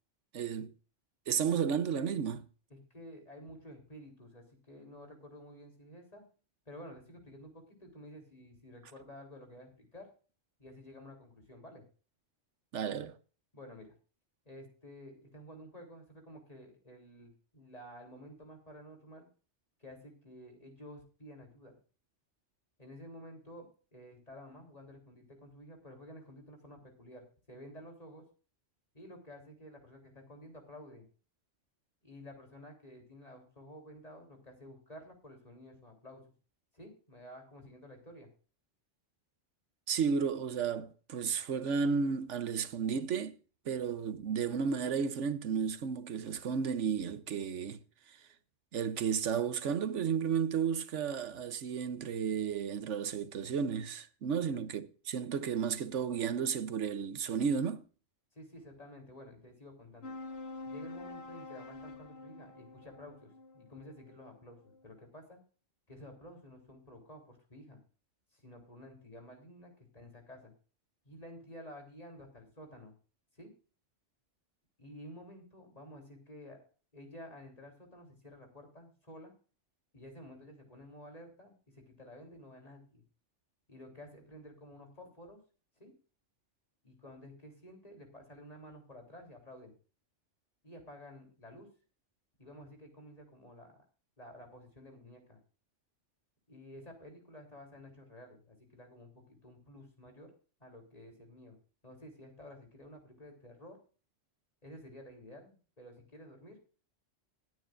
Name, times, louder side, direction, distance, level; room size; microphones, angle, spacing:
voice 1, 0.3-0.7 1.3-2.5 12.7-13.2 39.9-43.4 43.7-48.2 48.7-57.8, right 6 dB, 80° right, 1.2 m, -33 dB
voice 2, 2.7-6.2 6.7-10.1 10.6-11.9 13.5-13.9 14.5-19.3 19.8-21.8 22.8-28.3 28.9-31.1 32.0-36.2 36.7-38.3 48.2-48.3 58.3-60.1 60.6-65.4 65.9-67.8 68.3-70.5 71.1-72.9 73.3-73.5 74.8-76.6 76.9-79.3 79.9-83.0 83.7-85.4 85.8-85.9 86.8-89.7 90.6-91.7 92.4-93.7 94.2-95.4 96.5-100.3 100.6-101.6 101.8-103.8 104.6-106.6, equal, 35° left, 3.7 m, -52 dB
sound 1, 60.0-64.9, left 3 dB, 60° left, 1.2 m, -47 dB
20.0 x 9.4 x 2.5 m
omnidirectional pair, 1.2 m